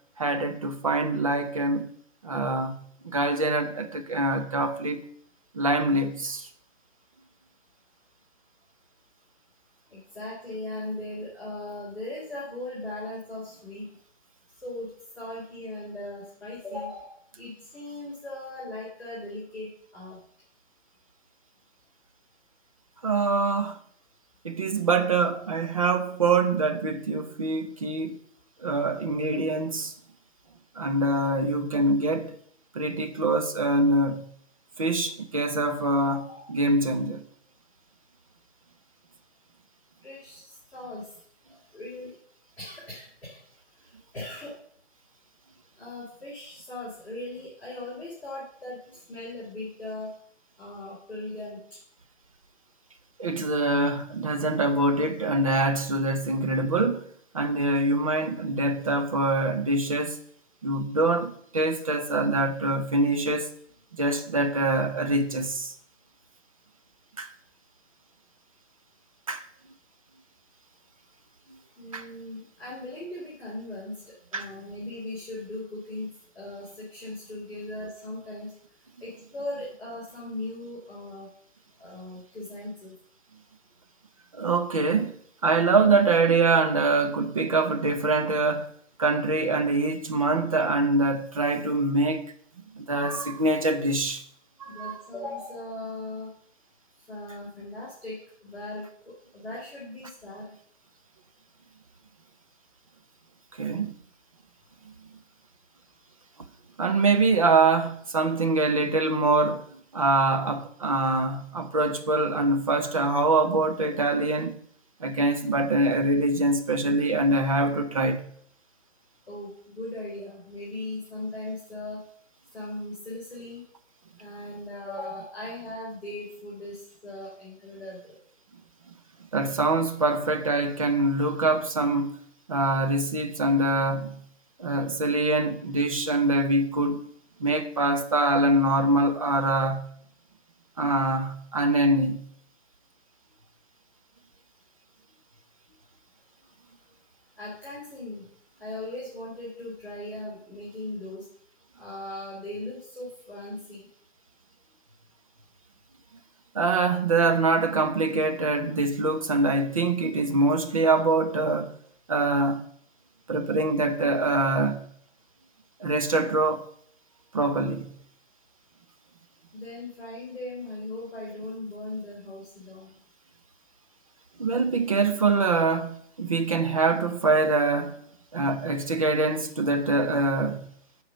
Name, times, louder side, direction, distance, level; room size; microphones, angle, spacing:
voice 1, 0.2-1.9 2.2-5.0 5.5-6.5 23.0-23.8 24.4-28.2 28.6-29.9 30.7-32.3 32.7-34.3 34.8-36.2 36.5-37.2 53.2-57.1 57.3-60.2 60.6-63.5 64.0-65.7 67.2-67.3 69.3-69.4 71.9-72.0 74.3-74.5 84.3-85.1 85.4-88.7 89.0-92.3 92.7-94.2 94.6-94.9 103.6-103.9 106.8-114.6 115.0-118.2 129.3-132.2 132.5-134.2 134.6-137.0 137.4-139.9 140.8-142.2 156.5-161.7 162.1-162.6 163.3-164.8 165.8-166.6 167.3-167.9 174.4-178.0 178.3-180.7, right 2 dB, 30° right, 0.8 m, -24 dB
voice 2, 9.9-13.9 14.6-14.9 15.2-20.2 36.3-36.5 40.0-41.0 41.7-42.1 42.6-43.4 44.1-44.5 45.8-50.1 50.6-51.6 71.8-76.1 76.3-78.5 79.0-81.3 81.8-82.9 94.7-96.3 97.1-98.2 98.4-100.4 119.3-122.0 122.5-123.6 124.2-128.2 147.4-148.3 148.6-151.2 151.8-153.8 169.5-173.0, left 2 dB, 5° left, 2.5 m, -38 dB
9.8 x 4.9 x 6.5 m
figure-of-eight pair, 150°, 35 cm